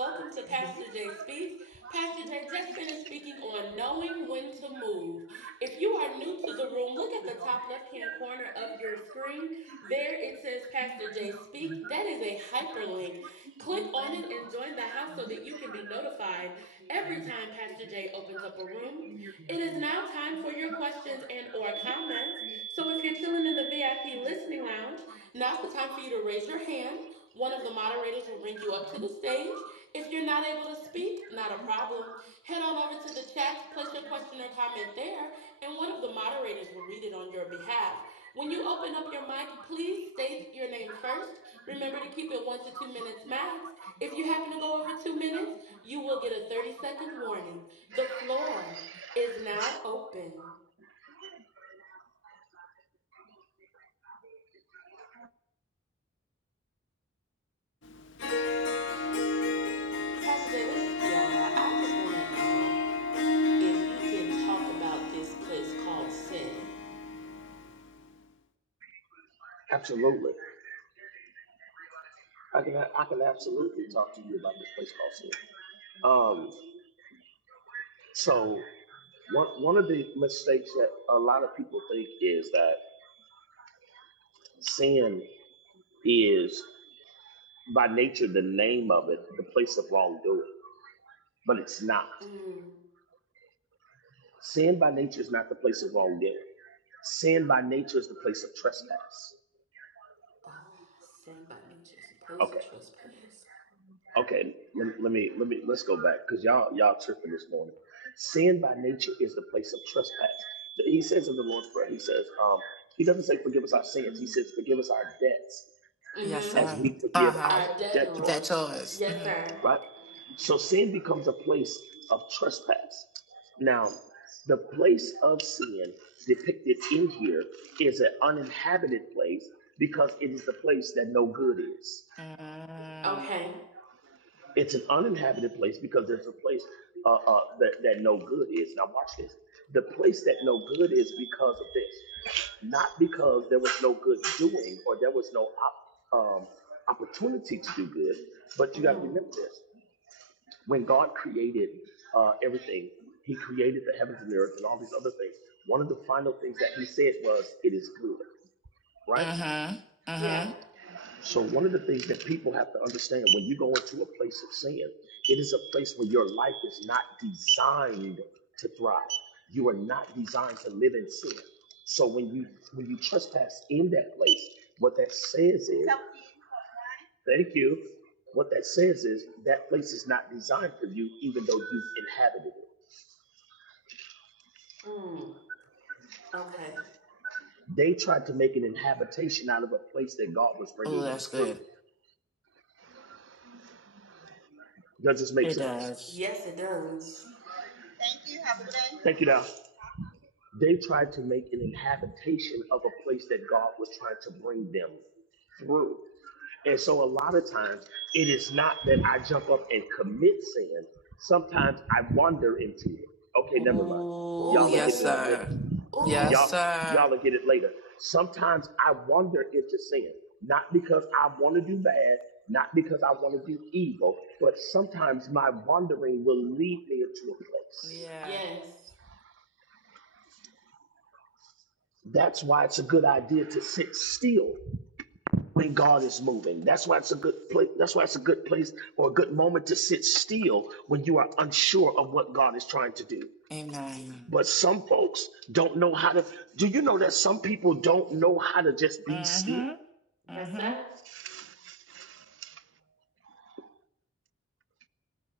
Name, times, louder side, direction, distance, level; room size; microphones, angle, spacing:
voice 1, 0.0-48.8 49.2-50.5 60.2-62.8 63.6-66.7 92.2-92.8 100.4-100.8 101.3-102.4 103.1-103.3 116.1-116.6 117.5-118.5 118.9-119.6 133.0-133.6 148.7-149.2 160.2-160.6 184.8-185.3 186.3-186.8 196.1-197.2 214.4-215.2 215.9-216.5 228.2-228.7 250.3-251.0, right 2 dB, 40° right, 5.4 m, -35 dB
voice 2, 8.0-8.5 9.2-9.3 9.7-9.9 11.7-11.8 13.6-13.7 14.1-14.2 14.8-15.0 15.5-15.8 18.4-18.5 19.1-19.5 21.7-23.0 23.4-23.9 40.9-41.2 42.8-43.1 43.5-43.6 47.0-47.1 48.5-48.6 49.0-49.2 49.6-49.8 50.4-50.6 51.2-51.4 51.7-52.0 54.1-54.4 55.0-55.3 69.4-71.3 71.8-72.0 72.5-76.7 77.7-77.9 78.1-79.0 79.2-82.8 84.6-85.3 86.0-86.7 87.7-90.5 90.8-90.9 91.5-92.2 94.4-96.4 97.0-99.3 100.0-100.1 102.0-102.7 103.0-103.1 103.5-103.6 104.1-115.6 116.1-116.2 116.6-116.9 117.2-117.6 117.9-118.3 119.6-123.0 123.3-125.9 126.3-129.4 129.8-132.2 134.4-136.7 137.0-139.3 139.7-145.8 146.1-148.2 148.5-149.5 150.7-151.7 152.1-152.9 153.3-155.3 155.7-158.2 159.1-159.3 160.9-168.3 168.6-169.2 169.5-171.4 171.9-174.5 174.8-177.8 178.3-182.7 184.0-184.1 186.1-186.4 187.2-191.6 192.9-193.2 193.4-193.8 194.2-194.6 195.0-195.7 197.3-200.1 200.5-205.0 205.5-206.0 206.4-210.9 211.2-213.1 213.3-214.0 214.5-215.8 216.1-216.5 216.9-220.2 220.4-222.2 222.5-228.1 232.0-234.8 235.3-243.3 244.3-249.7 251.2-252.5, right 4 dB, 80° right, 0.9 m, -27 dB
Harp, 57.9-58.0 58.2-67.7, left 3 dB, 80° left, 1.9 m, -30 dB
voice 3, 116.2-116.8 117.1-117.6 118.3-119.3 132.2-133.3 159.2-159.8 160.1-160.5 190.8-191.6 195.4-196.2 213.6-215.5 216.0-217.0 227.8-228.4 243.5-244.3 249.1-249.8 250.3-250.8, equal, ahead, 1.4 m, -33 dB
20.0 x 18.5 x 9.8 m
head